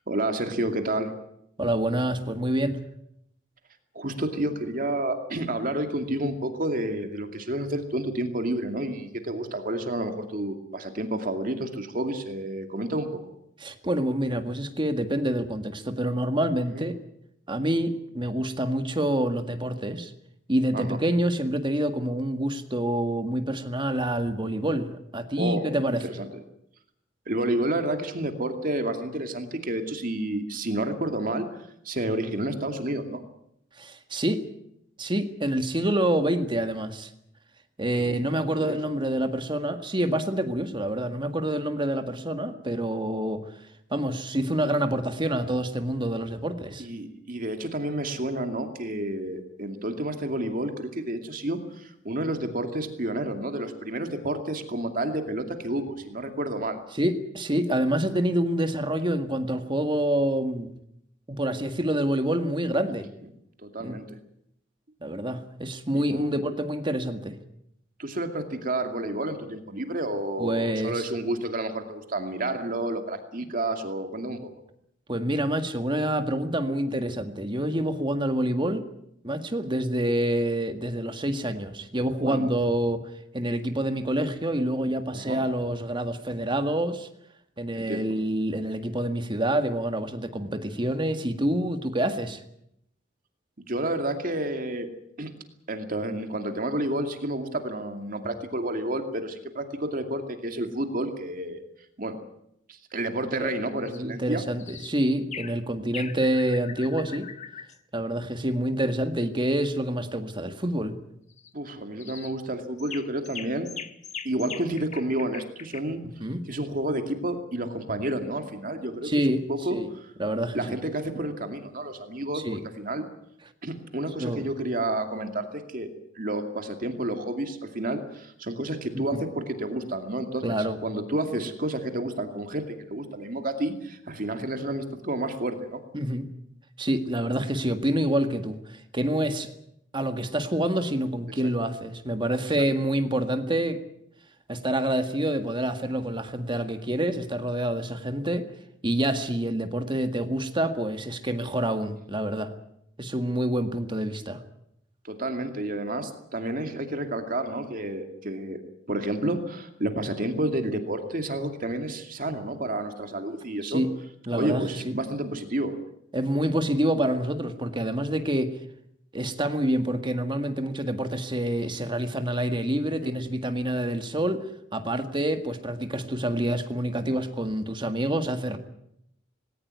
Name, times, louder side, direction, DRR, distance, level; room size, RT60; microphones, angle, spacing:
voice 1, 0.1-1.1 3.9-13.2 16.7-16.9 20.7-21.0 25.4-25.6 26.0-26.3 27.3-31.5 31.8-33.2 38.0-38.3 38.7-38.8 46.8-56.8 63.6-64.1 65.9-66.4 68.0-74.5 82.2-82.5 85.1-85.4 87.7-88.1 93.6-94.9 95.2-95.3 95.7-101.6 102.0-102.2 102.9-104.4 111.5-113.7 114.2-116.0 116.5-119.8 120.5-123.1 123.6-125.9 126.1-130.4 130.8-135.8 142.6-142.7 155.0-158.6 158.9-163.8 164.3-165.8 173.0-173.1, right 1 dB, 45° right, 7 dB, 2.4 m, -30 dB
voice 2, 1.6-2.8 13.6-17.0 17.5-20.1 20.5-26.0 33.8-34.4 35.0-37.1 37.8-43.4 43.9-46.9 56.9-60.7 61.3-63.1 63.8-64.0 65.0-67.4 70.4-71.1 75.1-78.8 79.2-83.1 83.3-87.1 87.6-92.4 103.4-103.5 103.9-107.3 107.9-111.0 116.2-116.4 119.0-119.4 119.7-119.9 120.2-120.6 122.3-122.6 124.2-124.5 130.4-130.8 135.9-136.3 136.8-139.5 139.9-143.8 144.5-148.4 148.8-152.5 153.0-154.4 163.6-163.9 164.3-164.9 166.1-168.5 169.1-174.4 174.7-178.6, right 1 dB, 25° right, 8 dB, 1.8 m, -27 dB
sound 1, 103.8-104.0 104.6-105.0 105.3-105.6 105.9-107.8 111.3-111.5 112.0-112.3 112.8-115.8, left 6 dB, 40° left, 1.4 m, -40 dB
19.5 x 18.0 x 9.5 m, 0.74 s
head